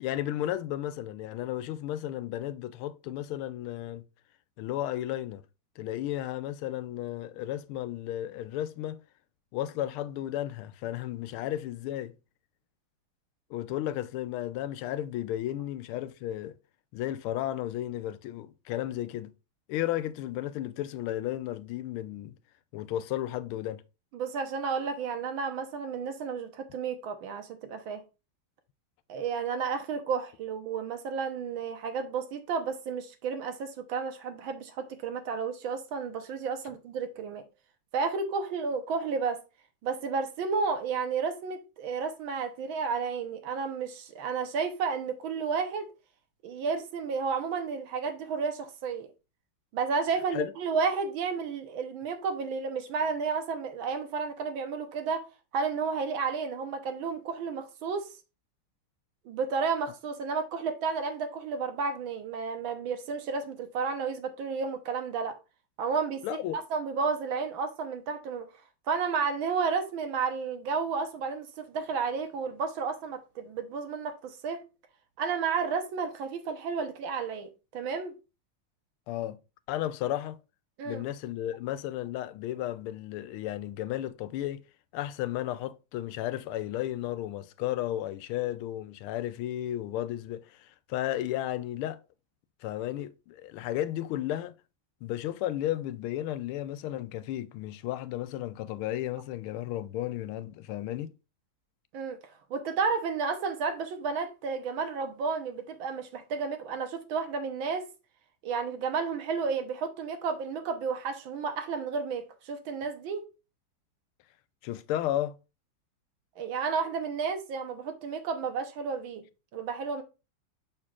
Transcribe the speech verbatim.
يعني بالمناسبة مثلا، يعني أنا بشوف مثلا بنات بتحط مثلا آه، اللي هو ايلاينر، تلاقيها مثلا آه، رسمة ال- الرسمة واصلة لحد ودانها، فأنا مش عارف ازاي. وتقول لك اصل ما ده مش عارف بيبيني، مش عارف آه، زي الفراعنة وزي نيفرتي كلام زي كده. ايه رأيك انت في البنات اللي بترسم الايلاينر دي من وتوصله لحد ودانها؟ بص، عشان اقول لك يعني انا مثلا من الناس اللي مش بتحط ميك اب، يعني عشان تبقى فاهم. يعني انا اخر كحل ومثلا حاجات بسيطه، بس مش كريم اساس والكلام ده، مش بحب بحبش احط كريمات على وشي، اصلا بشرتي اصلا بتقدر الكريمات. فاخر كحل كحل بس. بس برسمه يعني رسمه رسمه تليق على عيني. انا مش انا شايفه ان كل واحد يرسم، هو عموما الحاجات دي حريه شخصيه. بس انا شايفه ان حلو. كل واحد يعمل الميك اب اللي مش معنى ان هي مثلا من ايام الفراعنه كانوا بيعملوا كده، هل ان هو هيليق علينا؟ هم كان لهم كحل مخصوص بطريقه مخصوص، انما الكحل بتاعنا الايام ده كحل باربعة جنيه، ما, ما بيرسمش رسمه الفراعنه ويثبت طول اليوم والكلام ده، لا. عموما لا بيسيح و... اصلا، بيبوظ العين اصلا من تحت من... فانا مع ان هو رسم مع الجو اصلا، وبعدين الصيف داخل عليك والبشره اصلا ما بت- بتبوظ منك في الصيف. انا مع الرسمه الخفيفه الحلوه اللي تليق على العين، تمام. اه انا بصراحة من امم. الناس اللي مثلا لا بيبقى بال يعني الجمال الطبيعي احسن ما انا احط مش عارف ايلاينر وماسكارا واي شادو ومش عارف ايه وبادي سب... فيعني لا، فاهماني؟ الحاجات دي كلها بشوفها اللي هي بتبينها اللي هي مثلا كفيك، مش واحدة مثلا كطبيعية مثلا جمال رباني من عند، فاهماني؟ امم. وانت تعرف ان اصلا ساعات بشوف بنات جمال رباني بتبقى مش محتاجه ميك اب. انا شفت واحده من الناس يعني جمالهم حلو، ايه بيحطوا ميك اب، الميك اب بيوحشهم، هما احلى من غير ميك اب. شفت الناس دي؟ شفتها اه. يعني انا واحده من الناس يعني ما بحط ميك اب ما بقاش حلوه بيه، ببقى حلوه.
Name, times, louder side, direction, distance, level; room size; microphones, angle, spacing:
voice 1, 0.0-4.0 4.6-5.4 5.8-9.0 9.5-12.1 13.5-16.6 16.9-19.3 19.7-22.4 22.7-23.8 50.3-50.5 66.2-66.6 79.1-79.4 79.7-80.4 80.8-84.6 84.9-92.0 92.6-94.5 95.0-101.1 114.6-115.3, left 13 dB, 85° left, 1.5 m, -33 dB
voice 2, 24.1-28.0 29.1-37.4 37.9-39.4 39.8-45.9 46.4-49.1 49.7-55.3 55.5-58.2 59.2-65.4 65.8-68.5 68.9-74.6 75.2-78.2 80.8-81.0 101.9-107.9 108.4-113.3 116.4-119.2 119.5-120.0, right 5 dB, 75° right, 1.7 m, -32 dB
6.5 x 6.2 x 2.4 m
omnidirectional pair, 2.3 m